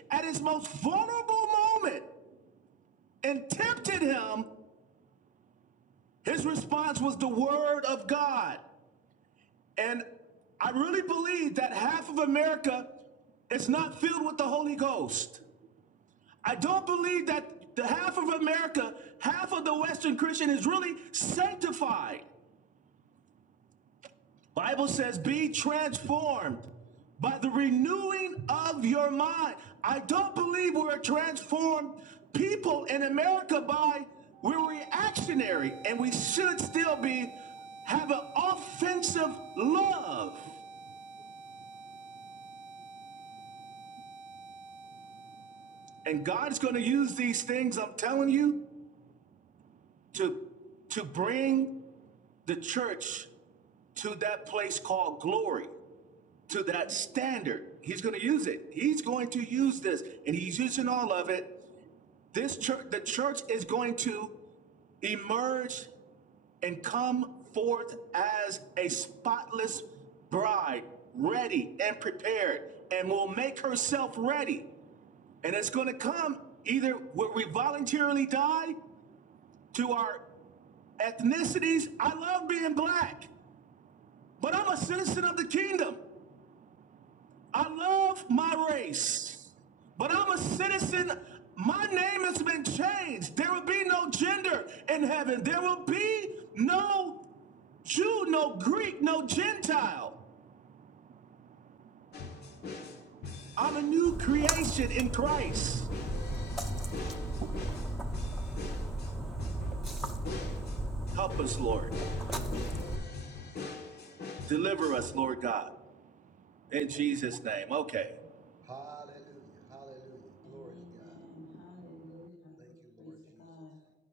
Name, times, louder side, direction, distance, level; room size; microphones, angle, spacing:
voice 1, 0.1-2.0 3.2-4.4 6.3-8.6 9.8-10.0 10.6-12.8 13.5-15.3 16.4-17.4 17.8-18.9 19.2-22.2 24.6-26.6 27.2-29.5 29.8-31.9 32.3-34.0 34.4-37.3 37.9-40.3 46.1-48.5 50.1-50.3 50.9-51.7 52.5-53.2 54.0-55.6 56.5-57.6 57.9-61.4 62.3-64.3 65.0-65.8 66.6-67.3 67.6-67.8 68.1-69.8 70.3-70.8 71.1-72.6 72.9-74.6 75.4-76.3 76.7-78.7 79.7-80.2 81.0-83.1 84.4-85.9 87.5-89.4 90.0-91.1 91.6-96.3 96.6-97.1 97.9-100.1 103.6-105.8 111.2-111.9 114.5-115.7 116.7-118.1, right 8 dB, 40° right, 0.4 m, -30 dB
sound 1, 34.3-48.3, right 3 dB, 90° right, 0.5 m, -49 dB
sound 2, 102.1-115.2, left 4 dB, 55° left, 1.0 m, -42 dB
Splash splatter, 104.1-113.0, right 1 dB, ahead, 0.7 m, -35 dB
voice 2, 118.6-121.2 122.6-123.5, right 3 dB, 15° right, 1.1 m, -51 dB
voice 3, 120.4-122.6 123.0-123.9, left 1 dB, 80° left, 1.2 m, -52 dB
10.0 x 5.4 x 3.8 m
cardioid pair, 90°, 20 cm